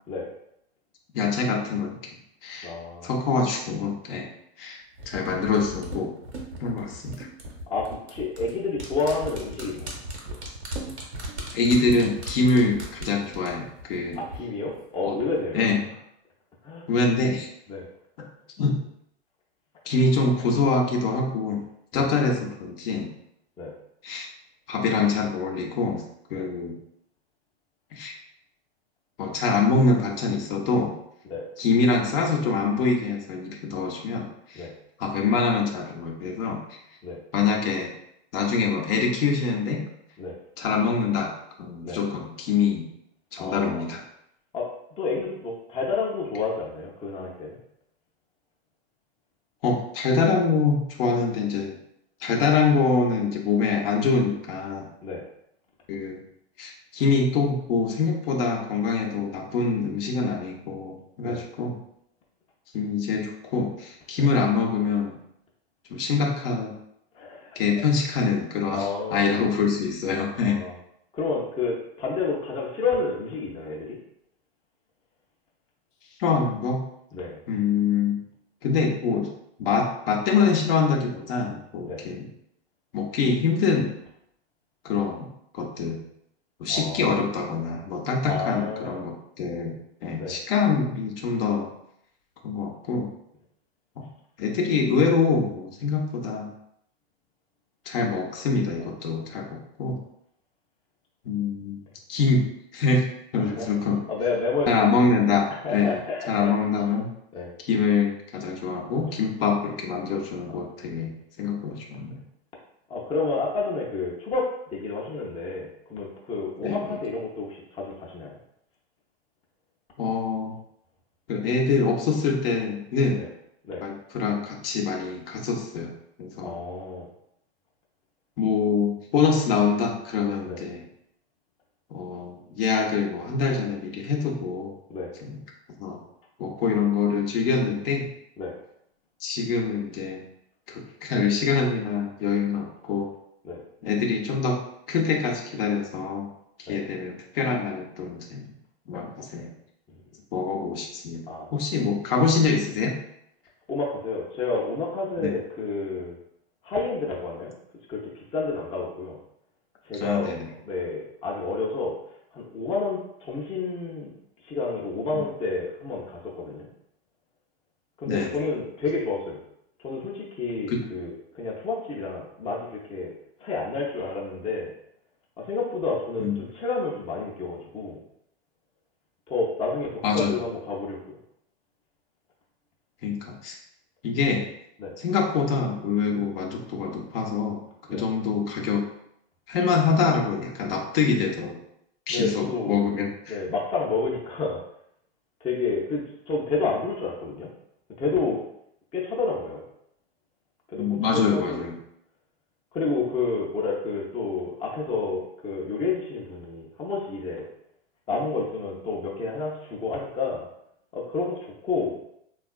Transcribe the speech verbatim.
네. 야채 같은 거 이렇게 아, 섞어가지고 먹을 때 잘 만들어주셨고 그런 것 같습니다. 아, 혹시 애기들이 좋아하는 음식이 애기들은 김을 가장 좋아해요. 그 아, 김이요? 어, 의외네요. 네, 의외인데 네. 김이 좀 고소하기도 하고 짭짤해서 그런지 네. 밥이랑 잘 어울리고 그 뭐 잘 안 먹는 반찬 있어도 네. 김이랑 싸서 좀 안 보이게 해서 이렇게 넣어주면 네. 아, 웬만하면 잘 안 먹어요. 그래서 네. 만약에 나중에 뭐 애를 키우시는데 네. 잘 안 먹는다 그럼 네. 무조건 김이 정답입니다. 아, 또 애기들 뭐 달달한 거 좋아하지 않나요? 그 나이 때? 어, 달달한 거 좋아하는데 이제 달달한 거는 이제 몸에 안 좋으니까 네. 그 김이 또 뭐 생각보다 건강에도 나쁜 음식은 아니고 해가지고 김이 제일 좋고 김을 안 먹으면 좀 심각하게 편식하는 그런 아, 아이라고 볼 수 있어요. 네. 아, 그럼 그 반대로 가장 싫어하는 음식이 있나요, 애들이? 싫어하는 거? 네. 음, 근데 뭐 맛, 맛 때문에 싫어한다기보다 뭐 네. 이렇게 먹기 힘든 그런 것들, 뭐 씹기 아, 어렵다거나 뭐 딱딱한 아, 그런 것들, 네, 네. 식감이 좀 더 그런 것 같고 어, 애들이 의외로 뭐 생각보다 잘 먹습니다. 이것도 잘 먹고 음, 김 그래서 아, 네, 잘 안 메모했습니다. 먹는다. 네, 잘 안 먹는다면 네. 김을 가장 좋아하고 김밥 이렇게 만들어주는 거 되게 생각보다 좋아합니다. 아, 그러면 아까 전에 그 초밥 얘기를 하셨는데, 그러면 그 오마카세 네. 이런 것도 혹시 자주 가시나요? 어, 그 애들 없었을 때는 네. 네. 와이프랑 같이 많이 갔었어요. 그래서 어, 뭐 보너스 나온다 그러면 네. 이제 어, 예약을 뭐 한 달 전에 미리 해두고 네. 이제 가서 먹고 이런 거를 즐겼는데 네. 지금은 이제 그렇게 갈 시간이나 여유가 없고 네. 애들이 좀 더 클 때까지 기다려서 기회 네. 되면 특별한 날에 또 이제 오마카세 먹어보고 싶습니다. 아, 혹시 뭐 가보신 적 있으세요? 오마카세요. 제가 오마카세 네. 그 하이엔드라고 하나요? 그렇게 비싼 데는 안 가봤고요. 아, 제가 네네. 네, 아직 어려서 한 오만 원 점심 시간으로 오만 원대 한번 갔었거든요. 근데 네. 저는 되게 좋았어요. 저는 솔직히 그, 그 그냥 초밥집이랑 맛이 그렇게 차이 안 날 줄 알았는데 아, 생각보다 저는 좀 음. 체감을 좀 많이 느껴가지고 더 나중에 더 맞아요. 그까지도 한번 가보려고요. 그러니까 이게 네. 생각보다 의외로 만족도가 높아서 그 네. 정도 가격 할만하다라고 약간 납득이 되더라고요. 네, 계속 저도 먹으면. 네, 막상 먹으니까 되게 그, 저 배도 안 부를 줄 알았거든요. 배도 꽤 차더라고요. 배도 음, 못 맞아요, 차더라고요. 맞아요. 그리고 그 뭐랄 그 또 앞에서 그 요리해 주시는 분이 한 번씩 이제 남은 거 있으면 또 몇 개 하나씩 주고 하니까 아, 그런 것도 좋고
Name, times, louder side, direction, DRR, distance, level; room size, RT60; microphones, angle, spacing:
voice 1, 1.1-2.0 2.4-2.7 3.0-4.3 4.6-4.8 5.1-6.1 6.6-7.3 11.5-14.2 15.0-15.1 15.5-15.9 16.9-17.5 18.6-18.8 19.9-21.7 21.9-23.1 24.0-24.3 24.7-26.0 26.3-26.7 27.9-28.1 29.2-30.9 31.6-34.7 35.0-36.8 37.3-37.9 38.3-39.9 40.6-41.3 41.6-42.9 43.3-44.0 49.6-51.8 52.2-54.9 55.9-56.2 56.6-61.8 62.7-65.2 65.9-66.8 67.6-70.7 76.2-76.8 77.5-78.3 78.6-79.3 79.6-82.3 82.9-83.9 84.8-85.3 85.5-86.0 86.6-89.8 90.0-91.7 92.4-93.1 94.0-94.1 94.4-96.5 97.9-100.0 101.2-101.8 102.1-103.1 103.3-104.1 104.7-106.0 106.3-107.1 107.6-112.2 116.6-117.0 120.0-120.5 121.3-123.2 123.8-125.9 126.2-126.6 128.4-130.8 131.9-134.7 135.2-135.4 135.8-136.0 136.4-138.1 139.2-140.2 140.7-143.1 143.8-144.6 144.9-146.3 146.7-148.5 148.9-149.5 150.3-151.2 151.5-153.0 155.2-155.3 160.0-160.5 165.1-165.2 168.1-168.4 170.7-170.8 176.2-176.4 180.0-180.5 183.0-183.6 184.0-184.5 185.0-187.6 187.9-188.9 189.5-191.6 192.1-193.4 200.8-201.7, left 5 dB, 55° left, 1 dB, 0.7 m, -25 dB
voice 2, 2.6-3.1 7.7-9.9 12.5-12.7 14.1-15.7 16.6-16.9 17.7-17.9 21.9-22.1 23.6-23.7 26.3-26.5 31.2-31.4 34.5-34.8 37.0-37.2 40.2-40.4 41.8-42.0 43.4-43.9 44.5-44.7 45.0-47.6 55.0-55.2 61.2-61.4 64.2-64.3 67.1-67.6 68.7-69.4 70.4-70.8 71.1-74.0 77.1-77.4 81.8-82.0 86.7-87.2 88.2-89.1 90.2-90.4 103.4-103.7 104.1-105.1 105.6-106.5 107.3-107.5 109.0-109.1 110.5-110.6 112.9-118.4 123.2-123.3 123.7-123.8 126.4-127.1 130.4-130.6 134.9-135.1 138.4-138.5 143.4-143.6 146.7-146.8 149.9-150.0 151.3-151.5 153.7-156.2 156.6-157.5 157.9-159.2 159.8-160.3 160.6-162.0 162.3-164.1 164.4-166.7 168.0-169.4 169.8-173.1 173.4-174.7 175.4-178.0 179.3-181.0 184.8-184.9 187.9-188.0 192.1-192.8 193.3-194.6 195.4-197.5 198.0-198.4 198.9-199.6 200.7-201.6 202.7-207.5 208.1-210.5 210.9-212.0, left 4 dB, 15° left, -3 dB, 0.6 m, -30 dB
sound 1, 5.0-14.4 14.7-14.8, right 1 dB, 80° right, 0.9 m, -37 dB
3.5 x 2.4 x 2.3 m, 0.74 s
figure-of-eight pair, 95°, 33 cm